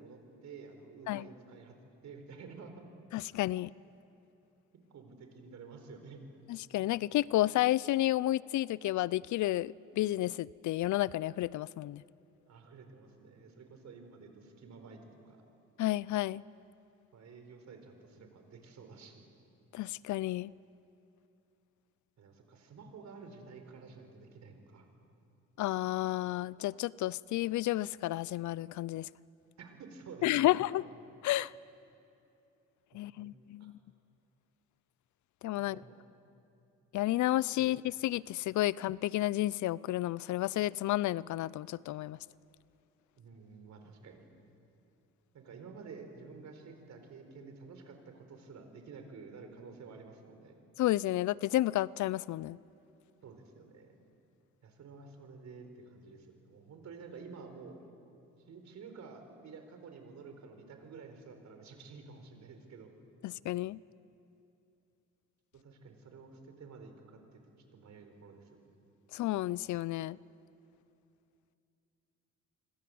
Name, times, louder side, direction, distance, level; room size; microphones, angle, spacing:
voice 1, 0.0-1.7 2.0-2.7 4.9-6.2 12.5-15.4 17.1-19.2 22.2-24.8 29.6-30.6 33.1-33.3 33.6-33.7 35.6-36.0 37.6-37.7 43.2-44.3 45.3-50.5 53.2-53.9 54.6-57.8 58.5-62.9 65.5-67.4 67.7-68.5, right 4 dB, 65° right, 4.3 m, -51 dB
voice 2, 3.1-3.7 6.5-12.0 15.8-16.4 19.7-20.5 25.6-29.1 30.2-30.8 31.2-31.5 32.9-33.7 35.4-35.8 36.9-42.2 50.8-52.6 63.2-63.8 69.1-70.2, left 15 dB, 75° left, 0.5 m, -31 dB
27.0 x 21.5 x 7.8 m
cardioid pair, 90°, 30 cm